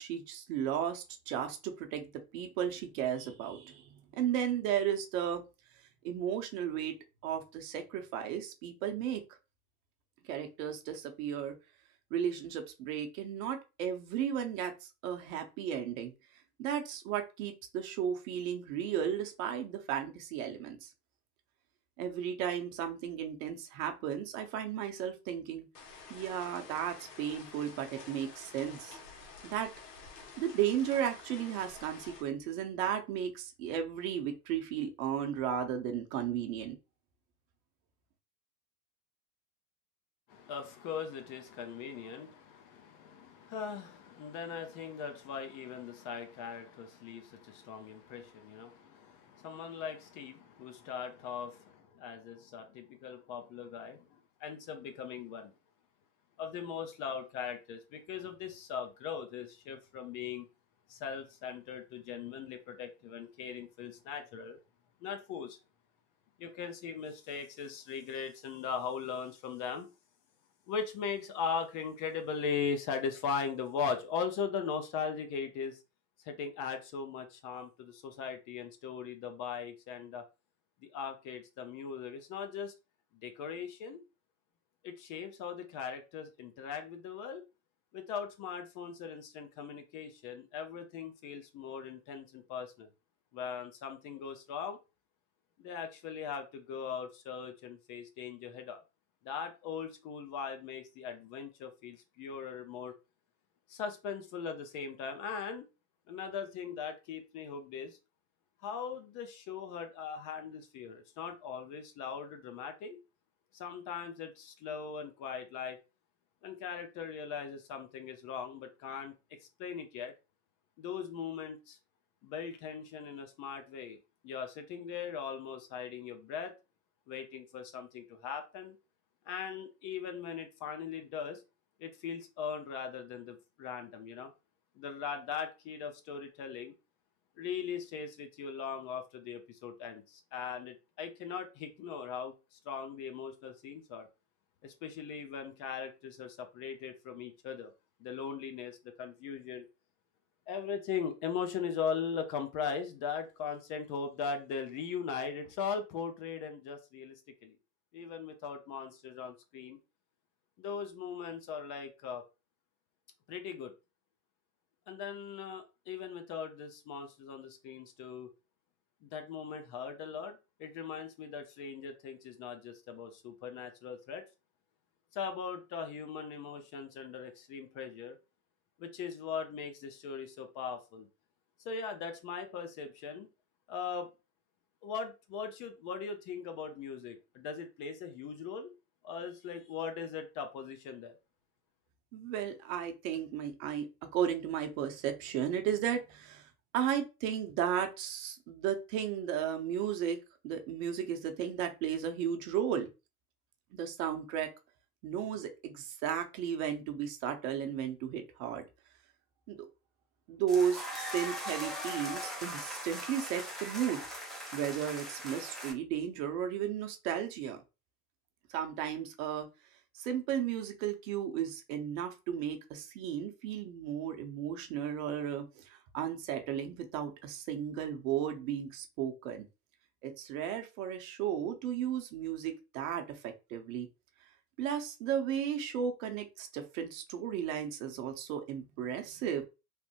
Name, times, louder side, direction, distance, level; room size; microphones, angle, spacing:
voice 1, 0.0-5.4 6.0-6.9 7.2-9.2 10.2-11.5 12.1-16.1 16.6-20.9 22.0-25.7 26.1-29.0 29.4-29.7 30.4-36.8 192.1-193.9 194.1-200.2 200.4-202.9 203.7-204.5 205.0-208.6 209.5-209.6 210.3-214.0 214.5-217.6 218.5-219.5 219.9-229.4 230.0-233.9 234.6-239.4, right 9 dB, 55° right, 0.8 m, -34 dB
sound 1, 25.8-32.2, left 4 dB, 85° left, 0.8 m, -50 dB
voice 2, 40.3-55.5 56.4-60.5 60.9-64.6 65.0-65.6 66.4-69.9 70.7-75.8 76.2-80.2 80.8-82.7 83.1-84.0 84.8-87.4 87.9-92.9 93.3-94.8 95.6-98.8 99.2-102.9 103.7-105.7 106.1-108.0 108.6-113.0 113.5-115.8 116.4-119.1 119.6-120.1 120.8-121.8 122.2-124.0 124.2-126.5 127.1-128.8 129.3-131.4 131.8-134.3 134.8-136.7 137.4-144.1 144.6-147.7 148.0-149.7 150.5-157.6 157.9-159.8 160.6-162.2 163.3-163.7 164.9-168.3 169.0-174.2 175.1-178.2 178.8-181.1 181.6-183.3 183.7-184.1 184.8-188.7 189.0-191.1, left 6 dB, 40° left, 0.7 m, -39 dB
sound 2, 210.5-215.7, equal, ahead, 0.5 m, -40 dB
3.2 x 2.0 x 2.9 m
hypercardioid pair, 100°, 47 cm